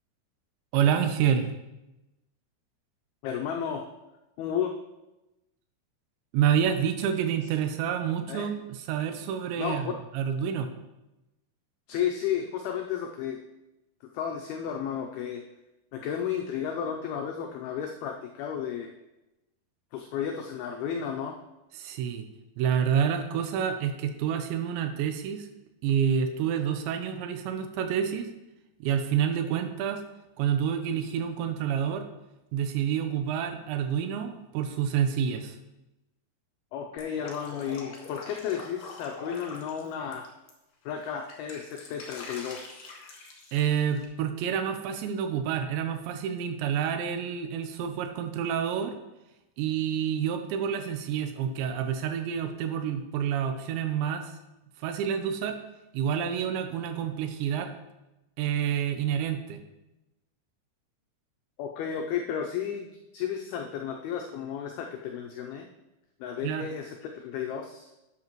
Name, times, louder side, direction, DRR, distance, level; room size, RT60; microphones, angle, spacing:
voice 1, 0.7-1.5 6.3-9.9 10.1-10.7 21.7-22.3 22.6-25.5 25.8-28.3 28.8-30.0 30.4-32.1 32.5-35.6 43.5-48.9 49.6-54.3 54.8-55.6 55.9-57.7 58.4-59.6 66.4-66.7, right 8 dB, 90° right, 6 dB, 3.1 m, -28 dB
voice 2, 3.2-3.9 4.4-4.7 8.3-8.5 9.6-9.9 11.9-13.4 14.1-15.4 15.9-18.9 19.9-21.4 36.7-40.3 40.9-42.9 61.6-62.9 63.1-65.7 66.2-67.9, left 8 dB, 80° left, 2 dB, 2.3 m, -33 dB
Drip, 37.0-40.5 40.9-44.0, left 3 dB, 60° left, 3.1 m, -45 dB
12.5 x 8.3 x 3.1 m, 0.96 s
omnidirectional pair, 5.0 m